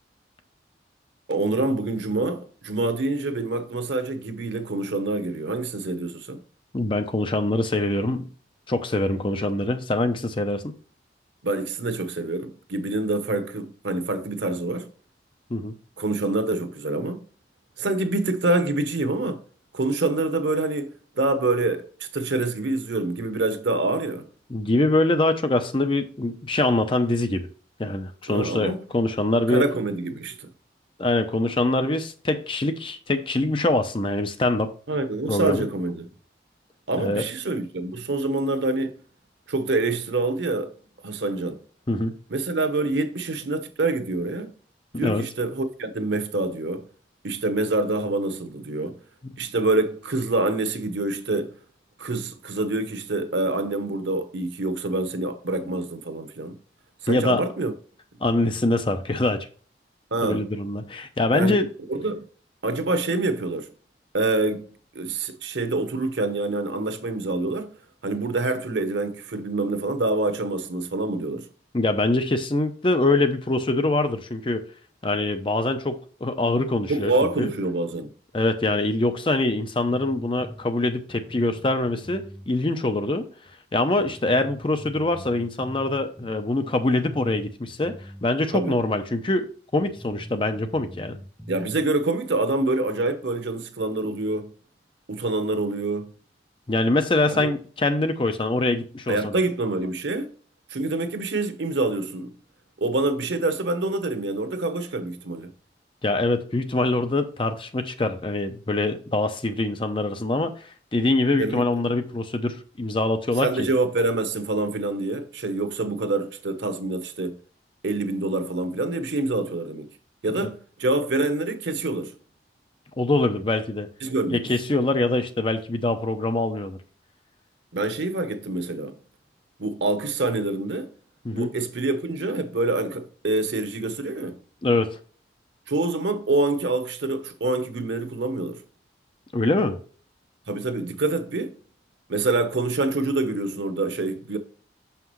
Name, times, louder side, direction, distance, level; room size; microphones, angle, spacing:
voice 1, 1.3-6.4 11.4-14.9 16.0-17.2 17.8-19.4 19.7-24.3 28.3-28.8 29.5-30.5 34.9-36.1 36.9-38.9 39.5-40.7 41.0-41.6 42.3-44.5 44.9-46.8 47.2-49.0 49.4-51.5 52.0-56.6 57.0-57.7 60.1-60.5 61.3-61.6 61.9-62.2 62.6-63.7 64.1-67.7 68.0-71.5 76.9-78.1 88.5-88.7 91.5-94.5 95.1-96.1 97.3-97.5 99.1-100.3 100.7-102.3 102.8-105.5 111.4-111.6 113.4-117.4 117.8-119.9 120.2-122.1 124.0-124.5 127.7-129.0 129.6-130.9 131.3-134.4 135.7-138.6 140.5-141.6 142.1-144.4, right 2 dB, 90° right, 0.9 m, -26 dB
voice 2, 6.7-8.3 8.7-10.7 15.5-15.7 24.5-27.5 27.8-29.6 31.0-34.7 35.3-35.7 37.0-37.2 41.9-42.2 44.9-45.2 49.2-49.3 57.1-57.4 58.2-59.5 60.2-61.7 71.7-74.6 75.0-77.1 77.4-77.5 78.3-83.3 83.7-87.9 88.2-91.2 96.7-99.4 106.0-110.5 110.9-113.7 120.4-120.5 123.0-123.9 124.3-126.8 131.2-131.5 134.6-135.0 139.3-139.8, left 2 dB, 30° left, 0.6 m, -24 dB
sound 1, 79.9-82.5 82.7-82.8 83.4-83.5 84.0-88.2 88.5-88.6 89.2-89.3 89.8-91.8, equal, 5° left, 0.9 m, -43 dB
6.0 x 5.8 x 3.1 m
head